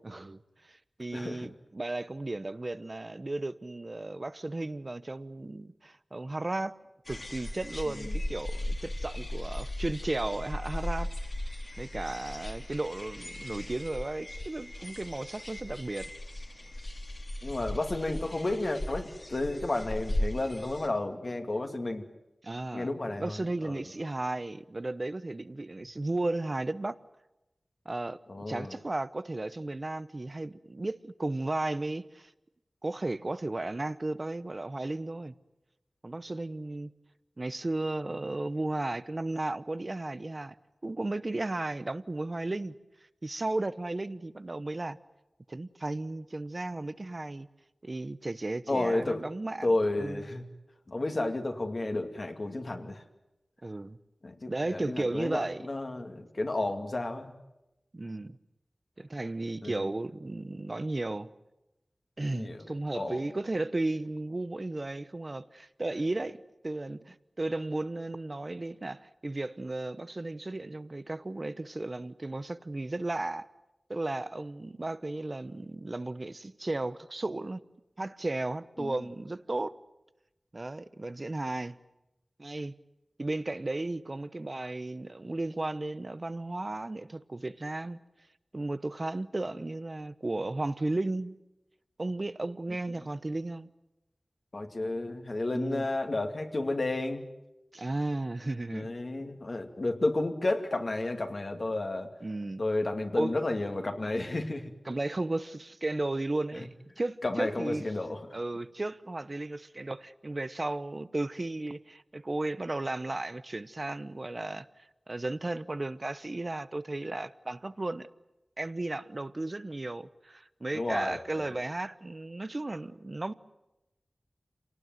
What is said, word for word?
Ừ. Thì bà lại công điểm đặc biệt là đưa được ờ, bác Xuân Hinh vào trong ông hát rap cực kỳ chất luôn, cái kiểu chất giọng của chuyên trèo ấy, hát, hát rap với cả cái độ nổi tiếng rồi ấy, cái, cái màu sắc nó rất đặc biệt. Nhưng mà Bắc Xuân Ninh tôi không biết nha, cái cái bài này hiện lên thì tôi mới bắt đầu nghe của Bắc Xuân Ninh, nghe À, đúng bài này bác thôi. Xuân Hinh là nghệ Ờ. sĩ hài và đợt đấy có thể định vị là nghệ sĩ vua hài đất Bắc. Ờ, Chẳng chắc Ồ. là có thể là ở trong miền Nam thì hay biết cùng vai với, có thể có thể gọi là ngang cơ bác ấy gọi là Hoài Linh thôi. Còn bác Xuân Hinh ngày xưa ờ, vua hài cứ năm nào cũng có đĩa hài, đĩa hài cũng có mấy cái đĩa hài đóng cùng với Hoài Linh. Thì sau đợt Hoài Linh thì bắt đầu mới là Trấn Thành, Trường Giang và mấy cái hài thì trẻ trẻ Ôi trẻ tôi đóng mạng. tôi Ừ. không biết sao chứ tôi không nghe được hài của Trấn Thành. Ừ. Chứ Đấy kiểu Trấn Thành kiểu tôi như thấy nó vậy. nó kiểu nó ồn sao á. Ừ. Trấn Thành thì Ừ. kiểu nói nhiều, Nói nhiều không hợp với, có ồn. thể là tùy gu mỗi người không hợp. Tức là ý đấy, từ là tôi đang muốn nói đến là cái việc ờ, bác Xuân Hinh xuất hiện trong cái ca khúc đấy thực sự là một cái màu sắc cực kỳ rất lạ. Tức là ông bác ấy là là một nghệ sĩ chèo thực sự luôn, hát chèo hát Ừ. tuồng rất tốt đấy và diễn hài hay. Thì bên cạnh đấy thì có mấy cái bài cũng liên quan đến văn hóa nghệ thuật của Việt Nam, một tôi khá ấn tượng như là của Hoàng Thùy Linh. Ông biết, ông có nghe nhạc Hoàng Thùy Linh không? Coi chứ, Hà Thị Linh Ừ. ờ, đợt hát chung với Đen. À. Đấy. Được tôi cũng kết cặp này, cặp này là tôi là Ừ. tôi đặt niềm tin Ôi, rất là nhiều vào cặp này. cặp đấy không có scandal gì luôn ấy. Trước Cặp trước này không có thì scandal. ừ, trước Hoàng Thùy Linh có scandal, nhưng về sau từ khi cô ấy bắt đầu làm lại và chuyển sang gọi là ờ, dấn thân qua đường ca sĩ là tôi thấy là đẳng cấp luôn ấy. em vê nào cũng đầu tư rất nhiều, mấy Đúng rồi. cả cái lời bài hát nói chung là nó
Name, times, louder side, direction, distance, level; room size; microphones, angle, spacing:
voice 1, 0.0-0.4 0.7-6.8 7.1-11.1 11.8-16.1 22.4-22.9 23.2-27.0 27.8-32.3 32.8-35.3 36.0-36.9 37.4-40.5 40.8-42.7 43.2-45.0 45.5-47.5 47.8-50.3 53.6-54.0 54.5-55.7 57.9-58.4 59.0-61.3 62.2-73.5 73.9-77.6 78.0-79.8 80.5-81.8 82.4-82.7 83.2-88.0 88.5-91.4 92.0-93.7 95.5-95.9 97.7-98.9 102.2-102.6 103.2-103.3 104.9-106.7 107.0-107.8 108.3-114.7 115.1-118.1 118.6-123.3, right 2 dB, 40° right, 0.9 m, -34 dB
voice 2, 1.1-1.5 7.9-8.2 17.4-22.0 22.7-23.8 28.3-28.8 48.7-49.2 49.6-50.5 50.9-53.0 54.2-57.3 59.6-59.9 62.3-62.6 62.9-63.2 78.8-79.0 94.5-97.3 98.7-102.1 102.6-104.7 107.2-108.4 120.7-121.5, left 2 dB, 50° left, 2.5 m, -32 dB
sound 1, 7.1-20.9, left 1 dB, 35° left, 2.3 m, -37 dB
27.5 x 18.5 x 9.4 m
wide cardioid pair, 80°, 0 cm